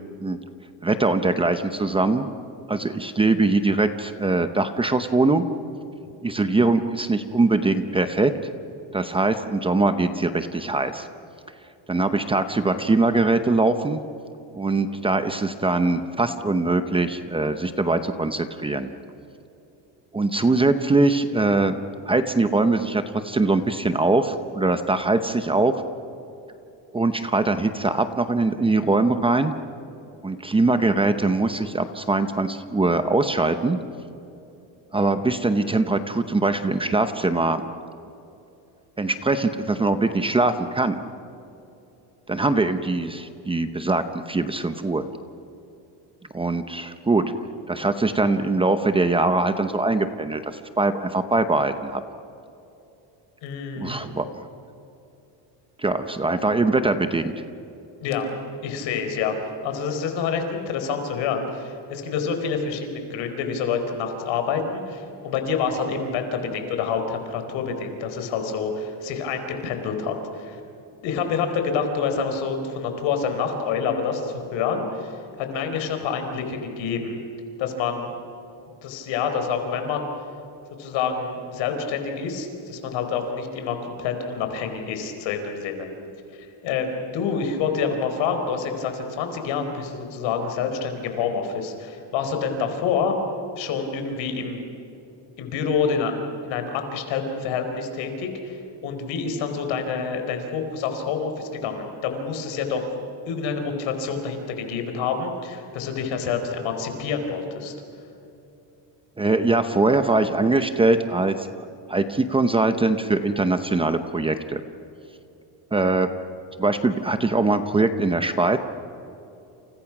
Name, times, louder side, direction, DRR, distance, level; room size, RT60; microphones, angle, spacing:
voice 1, 0.8-2.3 2.7-5.4 6.2-8.3 8.9-11.1 11.9-14.0 14.5-18.9 20.1-21.8 22.1-25.7 26.9-29.5 30.2-33.8 34.9-37.6 39.0-41.0 42.3-45.0 46.3-47.2 47.7-52.0 53.8-54.5 55.8-57.3 109.2-111.5 111.9-114.6 115.7-116.1 116.6-118.6, right 2 dB, 10° right, 9 dB, 0.8 m, -22 dB
voice 2, 53.4-54.2 58.0-58.3 58.6-59.3 59.6-70.6 71.0-77.2 77.6-78.1 78.8-80.1 80.8-85.9 86.4-86.9 87.1-93.1 93.6-94.6 95.4-96.1 96.4-98.6 98.8-102.9 103.3-107.7, left 6 dB, 80° left, 6 dB, 4.6 m, -27 dB
30.0 x 29.0 x 6.0 m, 2.9 s
cardioid pair, 175°, 45 cm